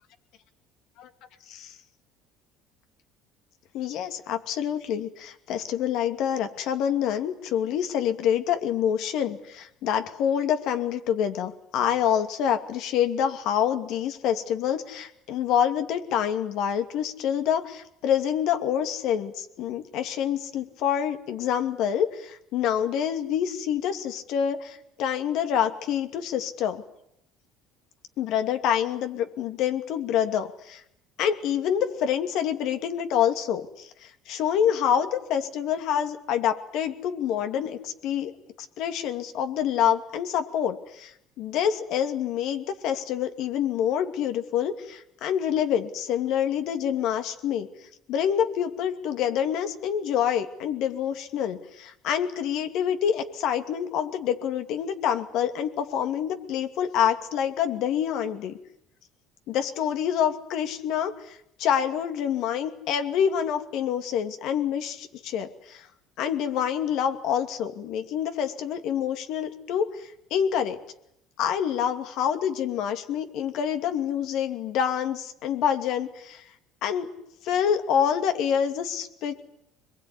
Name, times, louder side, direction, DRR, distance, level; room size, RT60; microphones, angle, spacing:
voice 1, 3.7-26.8 28.2-30.8 31.2-38.3 38.8-47.7 48.1-58.6 59.5-65.9 66.2-70.8 71.4-76.4 76.8-77.1 77.4-79.4, left 9 dB, 65° left, 8 dB, 2.6 m, -27 dB
23.5 x 21.5 x 9.9 m, 0.77 s
cardioid pair, 110°, 0 cm